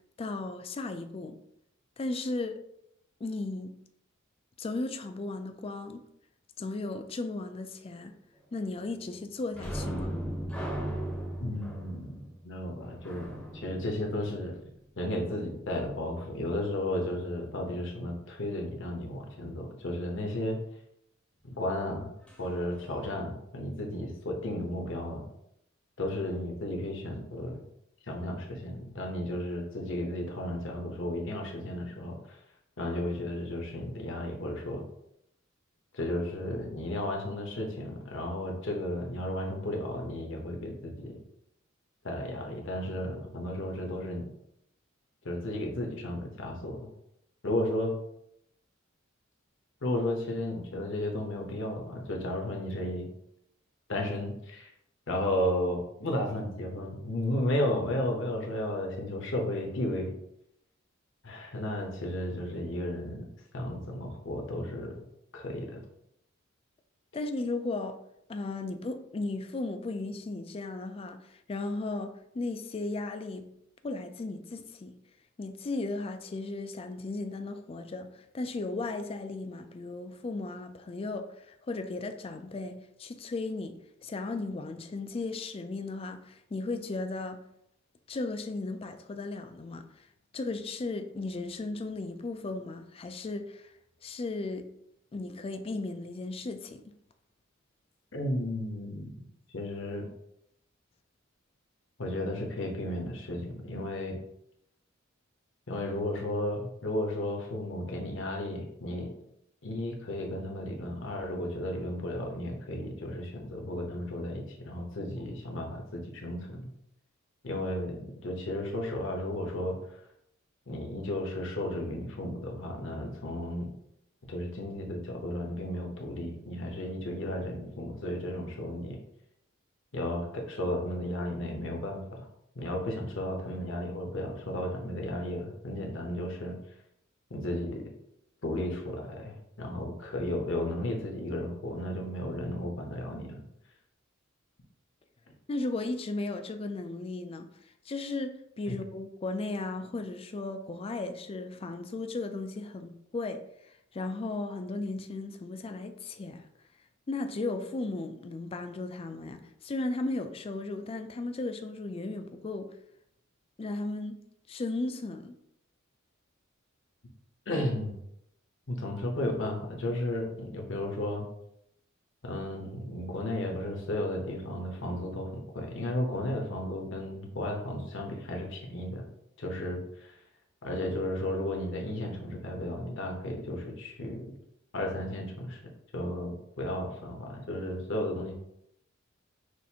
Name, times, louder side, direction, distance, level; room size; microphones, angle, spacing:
voice 1, 0.2-1.4 2.0-2.6 3.2-3.7 4.6-6.1 6.6-8.1 8.5-10.2 67.1-68.0 68.3-73.5 73.8-74.9 75.4-83.8 84.0-87.4 88.1-90.1 90.3-93.7 94.0-94.7 95.1-96.8 145.5-147.5 147.9-156.5 157.1-162.7 163.6-164.2 164.5-165.4, left 2 dB, 30° left, 0.3 m, -35 dB
sound 1, 9.5-14.9 22.3-22.4 22.8-23.0, right 1 dB, 5° left, 0.8 m, -37 dB
voice 2, 11.4-14.5 15.0-20.6 21.4-22.1 22.4-25.3 26.0-27.6 28.0-32.4 32.8-34.8 35.9-41.2 42.0-44.3 45.2-46.9 47.4-47.9 49.8-53.1 53.9-54.7 55.1-60.1 61.2-63.3 63.5-64.9 65.3-65.8 98.1-100.1 102.0-104.2 105.7-109.1 109.6-116.7 117.4-120.0 120.7-123.7 124.3-129.0 129.9-132.3 132.5-136.6 137.3-137.8 138.4-143.4 148.7-148.8 167.5-168.0 168.7-171.3 172.2-179.0 179.4-180.2 180.6-184.3 184.7-185.6 185.9-188.3, left 1 dB, 65° left, 0.9 m, -34 dB
6.2 x 2.6 x 2.8 m
head